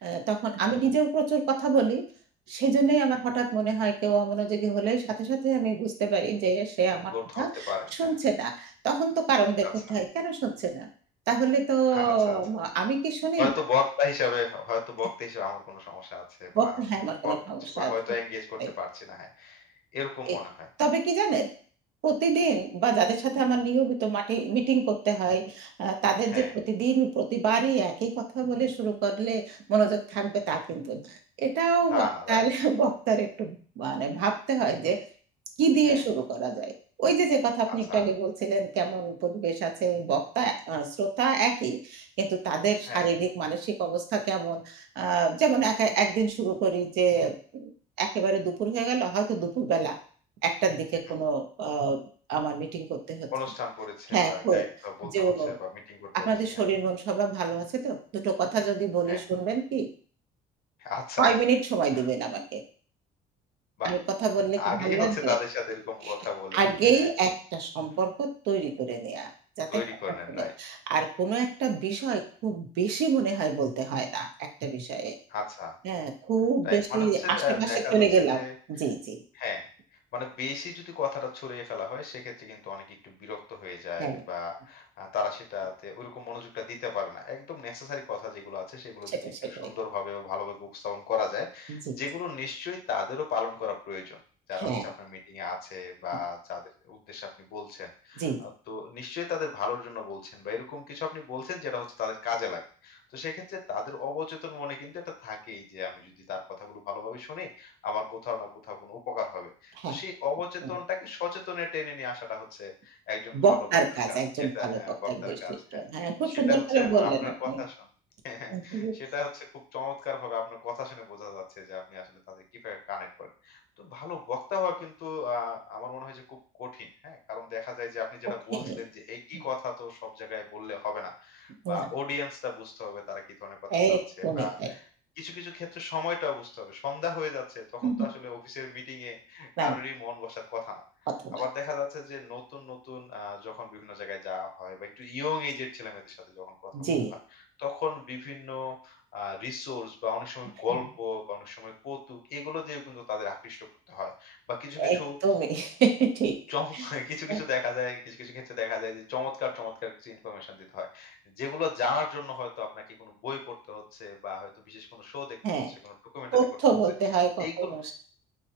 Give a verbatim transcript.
অ্যা তখন আমি নিজেও প্রচুর কথা বলি। সেজন্যই আমার হঠাৎ মনে হয় কেউ অমনোযোগী হলে সাথে, সাথে আমি বুঝতে পারি যে সে আমার বোধ কথা হতে পারে। হ্যাঁ। শুনছে না। তখন তো কারণ বের করতে আচ্ছা। হয়। কেন শুনছে না? তাহলে তো আচ্ছা, আচ্ছা। আমি কি শুনি? হয়তো বক্তা হিসাবে হ হয়তো বক্তা হিসেবে আমার কোন সমস্যা আছে বা বক্তা হ্যাঁ, আমার কোনো কথা বলছি সমস্যা বা হয়তো আছে। এনগেজ করতে এই পারছি না। হ্যাঁ, এরকম এ মনে হয়। তবে কি জানেন? প্রতিদিন বা যাদের সাথে আমার নিয়মিত মাটি মিটিং করতে হয়, আ তাদের যে হ্যাঁ, প্রতিদিন প্রতিবারই একই কথা বলে শুরু করলে মনোযোগ থাকবে তা কিন্তু না। এটাও তা না, বক্তার রাইট। বক্তার একটু মানে ভাবতে হয় যে কি দিয়ে হ্যাঁ, শুরু করা যায়? ওই যে, যে কথা আপনি একটু আচ্ছা। আগে বলছিলেন কেমন পরিবেশ আছে, বক্তা আ শ্রোতা একই। কিন্তু তাদের হ্যাঁ, শারীরিক মানসিক অবস্থা কেমন? আ যেমন একা একদিন শুরু করি যে উম একেবারে দুপুর হয়ে গেল, হয়তো দুপুরবেলা একটা র দিকে হুম। কোনো আ আমার মিটিং করতে হচ্ছে। অনুষ্ঠান করেছেন হ্যাঁ, বা কই দায়িত্ব বলতে যে হচ্ছে বা মিটিং করতে হচ্ছে। আপনাদের হ্যাঁ। শরীর মন সবার ভালো আছে তো? দুটো কথা যদি বলি হ্যাঁ, শুনবেন কি? আচ্ছা। কয় মিনিট সময় দিবেন আমাকে? বাহ! আমি কথা বললে কি ভাল আগেই হচ্ছে লাগবে? তাদের সাথে এরকম কথা বলে নিয়ে আগেই হ্যাঁ, একটা সম্পর্ক তৈরি করে নেয়া। যাতে তৈরি কথা করে নেন, শুনে। রাইট। আর কোনো একটা বিষয় খুব বেশি মনে হয় বলতে হয় না একটা বিষয়ে। আচ্ছা, হ্যাঁ, খুব রাইট। বেশি মানে হচ্ছে আ আশেপাশে দেখা চলে যাচ্ছে যে গেলাম। জি, জি। হ্যাঁ, মানে বেশি যদি কথাটা ছড়িয়ে ফেলা হয় সেক্ষেত্রে কিন্তু অনেকে একটু বিরক্ত হয়ে যায় হ্যাঁ, বা আ তারা সেটাতে ঐরকম মনোযোগটা দিতে পারে না। একদম নেসেসারি কথা যেগুলো আছে সেগুলো যদি সেটাই, একটু সেটাই। সুন্দরভাবে বা ভালোভাবে উপস্থাপন করা যায়, জি, জি। যেগুলো নিশ্চয়ই তাদেরও পালন করা প্রয়োজন। যারা হ্যাঁ, হচ্ছে আপনার মিটিং এ আছে বা যাদের উদ্দেশ্যে আপনি বলছেন। জি। আ তো নিশ্চয়ই তাদের ভালোর জন্য বলছেন বা এরকম কিছু আপনি বলছেন যেটা হচ্ছে তাদের কাজে লাগবে। তো সেক্ষেত্রে তাদের অবচেতন মনে কিন্তু এটা থাকেই যে আমি যদি তার কথাগুলো ভালোভাবে শুনি, আমার কোথাও না কোথাও কোনো উপকার হবে। তো হ্যাঁ, সেই হুম। অবচেতনটাকে সচেতনে টেনে নিয়ে আসাটা হচ্ছে একজন ভালো বক্তার বক্তার কাজ, কাজ। একজন যেটা ভালো হ্যাঁ, বক্তার বক্তার কাজ। বৈশিষ্ট্য। হ্যাঁ। হ্যাঁ, খুব সেটা সুন্দর হচ্ছে করে বললেন আপনার আপনি। কথা শুন হ্যাঁ, হ্যাঁ। সেটা হচ্ছে খুব চমৎকারভাবে আপনার কথা শুনে বোঝা যাচ্ছে যে আপনি আসলে তাদের কিভাবে কানেক্ট করেন। তো ভালো বক্তা হওয়া কিন্তু আ আমার মনে হয় যে খুব কঠিন। হ্যাঁ? কারণ দেখা যায় যে আপনি যেটা কঠিন। বলছিলেন যে একই কথা তো সব জায়গায় বললে হবে না। বা না, অডিয়েন্সটা বুঝতে হবে তারা কি ধরনের কথা চাচ্ছে বা একদমই তাই। কিছু, কিছু ক্ষেত্রে সময়টাও বুঝতে হবে। সন্ধ্যা হয়ে যাচ্ছে তখন তো আসলে অফিসের মিটিং এ না, কারোরই মন বসার কথা না। কথা না। আবার দেখা যাচ্ছে যে নতুন, নতুন আ যখন বিভিন্ন জায়গায় যাওয়া হয় বা একটু ইয়ং এজ এর ছেলেমেয়েদের সাথে যখন কথা জি। বলতে হয়, তখন বিভিন্ন আ রিসোর্স বা অনেক সময় গল্প বা অনেক সময় কৌতুক এগুলো দিয়েও কিন্তু তাদের আকৃষ্ট করতে হয়। বা কিছু, কিছু একদমই ঠিক। চম কিছু, কিছু দেখা যায় কিছু, কিছু ক্ষেত্রে দেখা যায় যে চমৎকার, চমৎকার কিছু ইনফরমেশন দিতে হয়। যেগুলো জানার জন্য হয়তো আপনাকে কোনো বই পড়তে হচ্ছে বা হয়তো বিশেষ কোনো শো দেখতে হ্যাঁ, হচ্ছে, কোনো ডকুমেন্টারি তথ্য করতে হচ্ছে। বলতে হয় এইগুলো কখনো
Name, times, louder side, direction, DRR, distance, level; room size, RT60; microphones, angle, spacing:
voice 1, 0.0-2.0 2.5-7.7 8.0-10.9 11.3-13.5 16.5-17.9 18.6-18.7 20.3-20.4 20.8-21.5 22.0-35.0 35.6-47.7 48.0-50.0 50.4-52.0 52.3-53.3 54.1-54.6 55.0-55.6 56.1-59.9 61.2-62.6 63.8-65.4 66.5-69.3 69.6-69.8 70.3-75.2 75.8-78.4 78.7-79.2 84.0-84.2 89.2-89.7 91.7-92.0 94.6-94.9 98.2-98.4 109.8-110.0 113.3-114.8 115.1-115.4 115.7-117.6 118.5-119.0 128.5-128.8 129.3-129.4 131.6-131.8 133.7-134.7 137.8-138.1 139.6-139.7 141.2-141.4 146.7-147.1 154.8-156.4 157.3-157.4 165.4-165.7 166.3-167.9, right 6 dB, 85° right, 5 dB, 0.6 m, -27 dB
voice 2, 7.1-8.1 9.6-9.7 11.9-12.4 13.4-16.8 17.2-19.7 19.9-20.7 26.3-26.5 31.9-32.4 35.8-36.0 37.9-38.1 42.9-43.1 53.3-56.3 59.1-59.2 60.8-61.3 61.9-62.0 63.8-64.0 64.6-67.1 69.7-70.5 75.3-75.7 76.6-78.0 78.3-78.5 79.3-79.7 80.1-94.2 94.5-113.6 114.1-117.9 118.2-119.5 119.7-126.2 126.6-133.6 133.9-134.0 134.4-134.8 135.2-140.8 141.3-146.5 146.8-146.9 147.6-153.6 153.9-155.1 156.5-166.4 167.4-167.7, left 6 dB, 65° left, 4 dB, 0.7 m, -35 dB
3.1 x 2.3 x 2.8 m, 0.42 s
cardioid pair, 110°, 17 cm